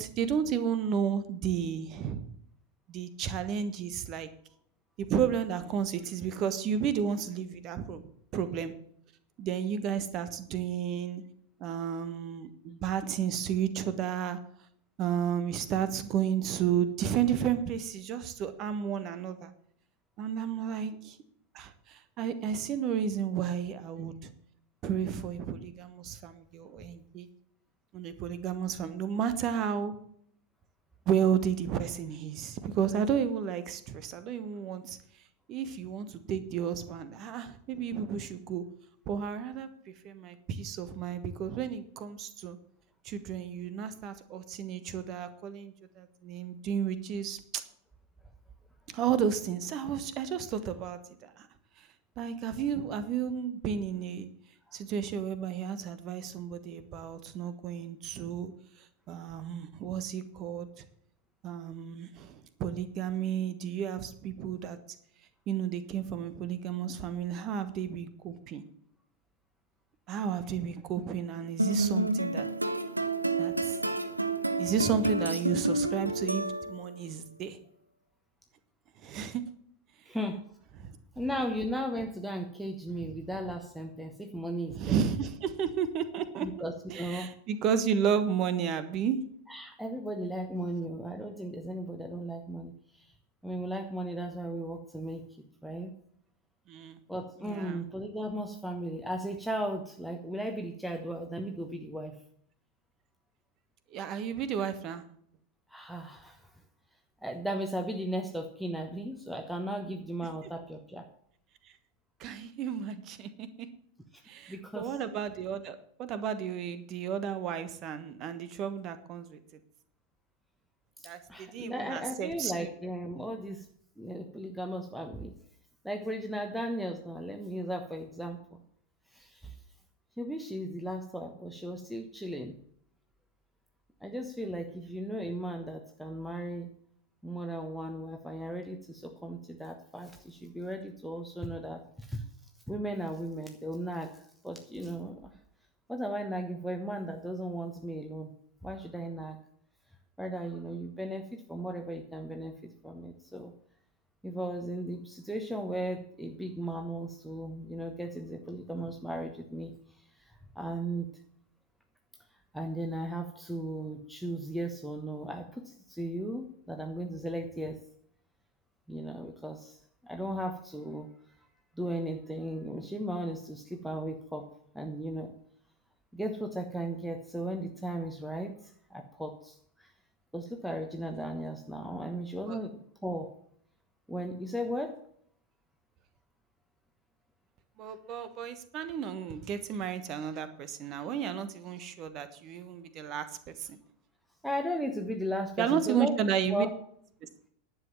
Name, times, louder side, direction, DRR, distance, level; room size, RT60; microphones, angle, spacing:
voice 1, 0.0-2.3 2.9-4.3 5.0-8.0 8.3-8.7 9.4-11.2 11.6-14.4 15.0-19.5 20.2-21.2 21.5-24.3 24.8-27.3 27.9-30.0 31.1-35.0 35.5-38.6 39.1-42.6 43.0-47.6 48.9-51.5 52.2-54.3 54.7-58.5 59.1-60.8 61.4-64.8 65.5-68.6 70.1-72.5 73.4-73.8 74.6-77.6 79.0-79.4 80.8-81.0 84.7-89.2 96.7-97.0 97.4-97.8 103.9-105.0 112.2-113.5 114.2-119.4 121.0-122.7 182.5-182.6 187.8-193.8 195.6-196.7 197.2-197.3, right 8 dB, 35° right, 12 dB, 1.3 m, -32 dB
Creole Guitar (Guitarra Criolla) in Dm, 71.6-77.0, right 2 dB, 85° right, 0.8 m, -30 dB
voice 2, 80.0-80.4 81.2-85.0 86.4-87.3 89.5-93.1 93.4-95.2 95.6-95.9 97.1-102.2 105.7-106.5 107.2-111.1 114.5-115.0 121.0-123.7 124.0-125.3 125.8-128.6 129.1-129.5 130.2-132.6 134.0-136.7 137.2-142.2 142.7-145.3 145.9-148.3 148.6-149.4 150.2-153.5 154.2-159.7 160.2-161.1 162.5-167.8 168.9-171.1 171.7-174.5 174.7-175.3 176.1-179.9 180.3-183.3 184.1-185.0 194.4-196.2 196.5-196.7, right 1 dB, ahead, 4 dB, 1.2 m, -36 dB
11.0 x 7.5 x 7.6 m, 0.65 s
figure-of-eight pair, 90°, 0 cm